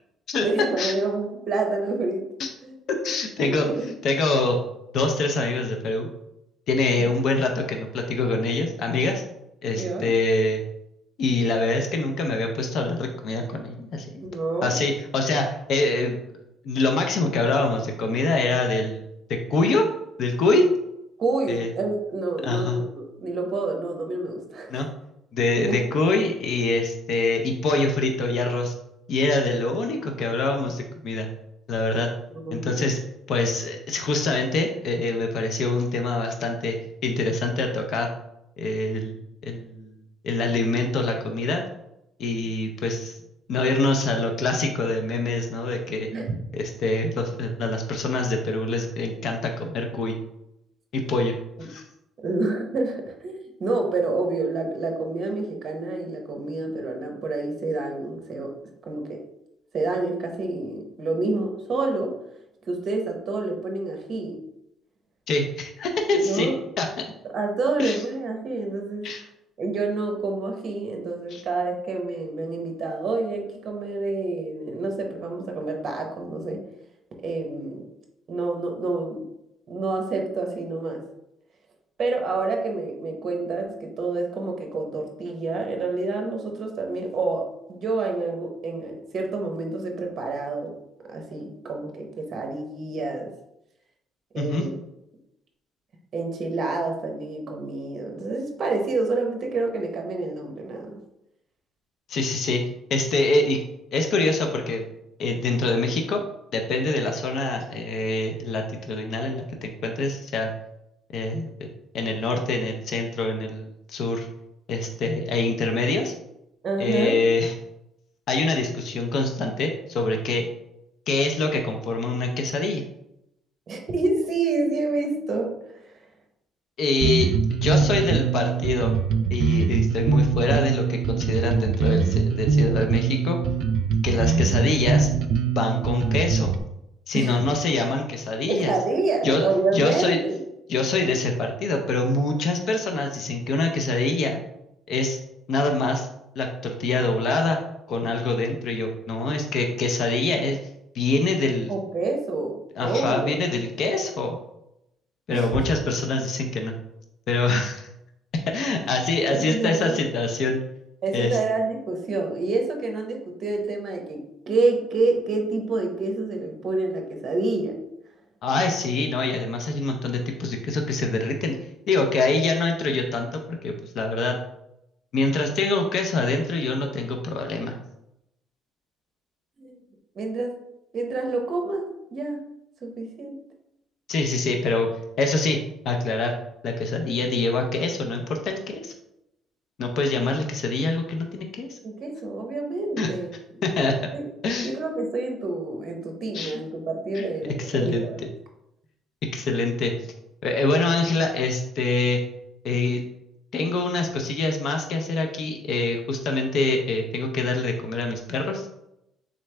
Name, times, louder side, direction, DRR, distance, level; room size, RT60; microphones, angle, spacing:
voice 1, 0.4-2.2 2.6-2.8 3.4-3.9 9.8-10.1 14.2-14.8 21.2-24.7 25.6-25.8 32.3-32.9 46.1-46.3 52.2-58.5 58.9-59.2 59.7-62.1 62.7-64.4 66.2-66.6 67.3-69.1 69.6-76.6 77.2-77.9 78.3-79.2 79.7-81.0 82.0-90.7 91.1-93.3 94.3-94.8 96.1-101.0 116.6-117.2 123.7-125.5 125.8-126.0 137.1-137.4 138.5-140.4 151.7-152.5 152.8-153.4 155.3-155.6 159.3-160.0 161.0-164.2 164.5-167.7 179.6-179.8 180.1-180.6 180.9-182.4 182.8-183.3 191.8-193.3 194.1-194.2 194.6-198.2, right 3 dB, 45° right, 3 dB, 0.9 m, -28 dB
voice 2, 2.9-3.7 4.0-4.6 4.9-6.1 6.7-9.2 9.6-10.6 11.2-14.1 14.6-16.2 16.6-19.9 20.2-20.7 21.5-21.7 22.4-22.8 24.7-24.9 25.3-28.7 29.1-31.3 31.7-32.1 32.5-33.0 33.3-36.8 37.0-38.1 38.6-39.9 40.2-41.6 42.2-43.2 43.5-46.1 46.5-50.2 50.9-51.8 65.3-66.5 66.8-67.0 67.8-68.0 69.0-69.2 71.3-71.4 94.4-94.7 102.1-102.6 102.9-103.6 103.9-104.8 105.2-106.2 106.5-110.5 111.1-111.7 111.9-114.3 114.7-116.1 116.8-117.5 118.3-120.5 121.1-122.8 126.8-128.9 129.3-133.4 134.0-135.1 135.6-136.5 137.1-138.7 139.2-139.5 139.7-140.2 140.7-144.4 144.9-145.2 145.5-146.1 146.4-147.6 147.9-150.6 150.9-151.7 152.8-154.4 155.3-156.7 157.3-157.9 158.5-160.6 161.1-161.4 168.4-171.6 171.9-174.4 175.1-177.8 184.1-184.9 185.2-185.6 185.8-186.3 186.6-188.9 189.8-191.8 193.0-193.1 193.6-194.1 194.4-194.7 196.3-196.6 197.1-197.3 197.6-198.3 199.3-199.9 200.4-202.2 202.6-203.0 203.5-208.7, left 2 dB, 60° left, 4 dB, 0.5 m, -25 dB
Bass guitar, 127.0-136.6, right 5 dB, 65° right, 0.3 m, -22 dB
3.8 x 3.2 x 3.3 m, 0.83 s
cardioid pair, 140°, 0 cm